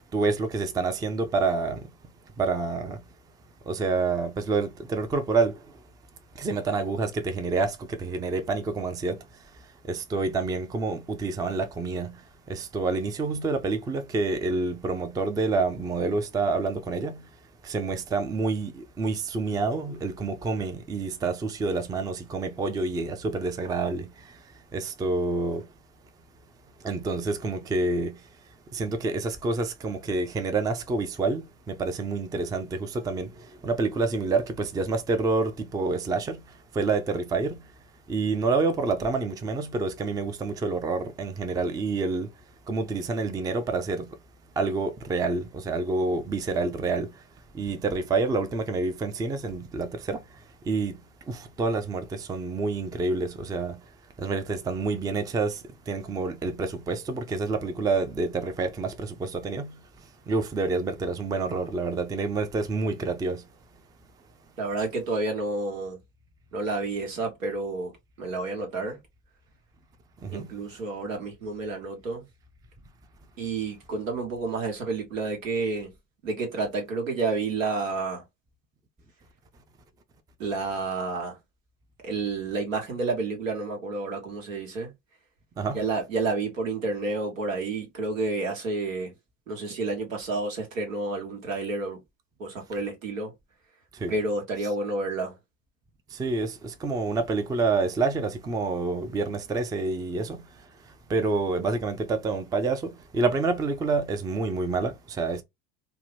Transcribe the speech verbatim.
tú ves lo que se están haciendo para, para, o sea, pues lo del terror corporal, que se metan agujas, que te genere asco, que te genere pánico como ansiedad. Esto, y también como utilizaban la comida. Esto, al inicio justo de la película, que el promotor de la modelo está hablando con ella, que se muestra muy, muy sumiado el cómo come, y está sucio de las manos, y come pollo, y es súper desagradable. Esto, entonces como que siento que esas cosas como que generan asco visual, me parece muy interesante. Justo también una película similar, que pues ya es más terror tipo slasher, fue la de Terrifier. Y no la veo por la trama ni mucho menos, pero es que a mí me gusta mucho el horror en general y el cómo utilizan el dinero para hacer algo real, o sea, algo visceral real. Y Terrifier, la última que me vi fue en cines, en la tercera, y uf, todas las muertes son muy increíbles, o sea, las muertes están muy bien hechas, tienen como el presupuesto, porque esa es la película de Terrifier que más presupuesto ha tenido. Y uf, deberías vértela, es un buen horror, la verdad, tiene muertes muy creativas. La verdad que todavía no, no la vi esa, pero me la voy a anotar. Ujú. Incluso ahora mismo me la anoto. Y contame un poco más de esa película, de qué, de qué trata. Creo que ya vi la, la, el- la imagen de la película, no me acuerdo ahora cómo se dice. Ya Ajá. la, ya la vi por internet o por ahí. Creo que hace, no sé si el año pasado se estrenó algún tráiler o cosas por el estilo, Sí. pero estaría bueno verla. Sí, es, es como una película slasher, así como Viernes trece y eso. Pero básicamente trata de un payaso. Y la primera película es muy, muy mala. O sea, es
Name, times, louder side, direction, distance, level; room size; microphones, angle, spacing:
voice 1, 0.1-1.9 2.4-3.0 3.7-5.8 6.4-9.3 9.8-17.3 17.6-24.4 24.7-25.7 26.8-28.2 28.7-37.7 38.1-42.3 42.7-44.2 44.6-47.2 47.5-50.2 50.6-51.0 51.3-53.8 54.2-59.8 60.3-63.4 70.2-70.5 85.6-85.8 93.9-94.1 96.1-100.6 101.1-105.4, right 3 dB, 10° right, 0.4 m, -28 dB
voice 2, 64.6-66.0 66.5-67.9 68.2-69.0 70.3-72.2 73.4-75.9 76.2-78.2 80.4-81.4 82.0-84.9 85.7-89.1 89.5-92.0 92.4-93.3 94.1-95.4, right 3 dB, 85° right, 1.2 m, -30 dB
2.7 x 2.1 x 3.2 m
hypercardioid pair, 80°, 38 cm